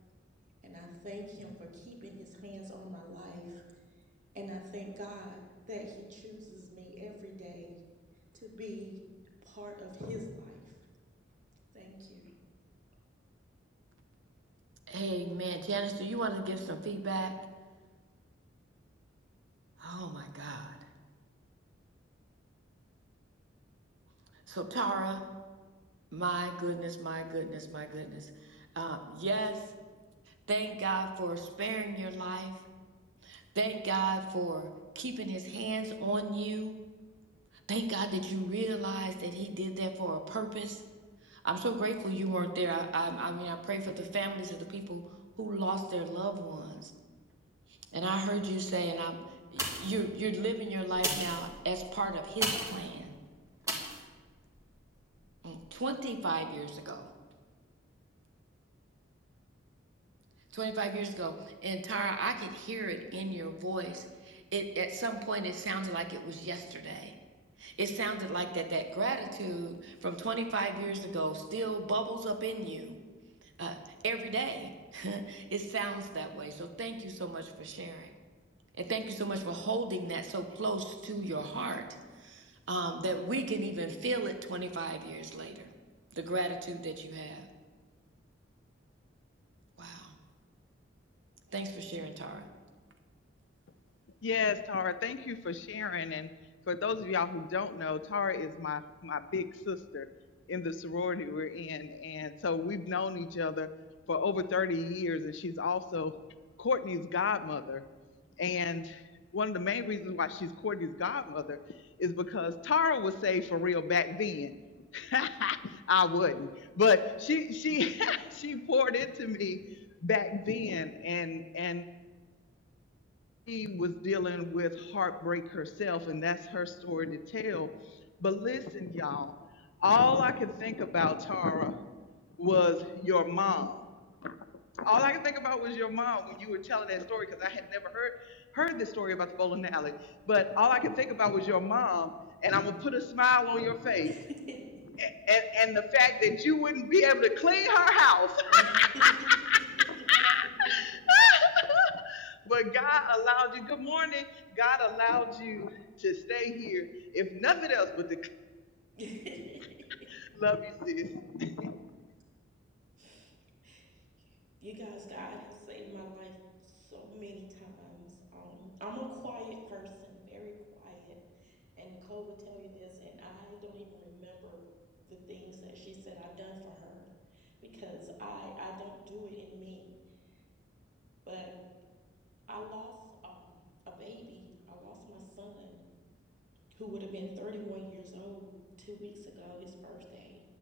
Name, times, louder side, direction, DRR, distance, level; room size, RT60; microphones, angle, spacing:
voice 1, 0.6-3.6 4.3-5.4 5.7-7.8 8.3-9.0 9.4-10.8 11.7-12.3 144.0-145.0 148.5-148.7 148.9-149.0 149.6-150.0 150.4-151.0 159.0-160.1 163.0-163.3 163.6-164.4 164.6-166.4 166.6-171.2 171.4-174.7 175.1-177.1 177.3-180.0 181.3-181.5 182.5-185.8 186.7-190.4, equal, 40° right, 1 dB, 2.3 m, -46 dB
voice 2, 14.9-17.4 19.8-20.8 24.5-25.2 26.1-29.7 30.5-32.6 33.2-36.8 37.7-40.8 41.3-45.0 45.4-46.9 47.9-49.2 49.5-53.2 55.4-57.1 60.5-67.1 67.6-73.0 73.6-78.1 78.8-81.9 82.2-85.7 86.1-87.5 89.8-90.2 91.5-92.5, right 3 dB, 80° right, 8 dB, 1.1 m, -35 dB
sound 1, 49.5-50.1 50.9-52.9 53.6-54.0 54.6-54.7, right 1 dB, 15° right, 1.6 m, -35 dB
voice 3, 94.2-96.3 96.7-100.1 100.5-103.7 104.1-106.1 106.6-107.8 108.4-109.0 109.3-111.6 112.0-114.5 114.9-115.6 115.9-116.5 116.8-119.6 120.0-121.8 123.5-127.7 128.2-129.3 129.8-131.8 132.4-133.8 134.2-134.3 134.8-138.1 138.5-139.9 140.3-142.1 142.4-144.1 145.0-149.6 150.1-154.3 154.5-155.7 156.0-156.9 157.1-158.1 160.1-161.8, left 6 dB, 75° left, 13 dB, 0.6 m, -28 dB
10.0 x 9.2 x 8.2 m, 1.4 s
head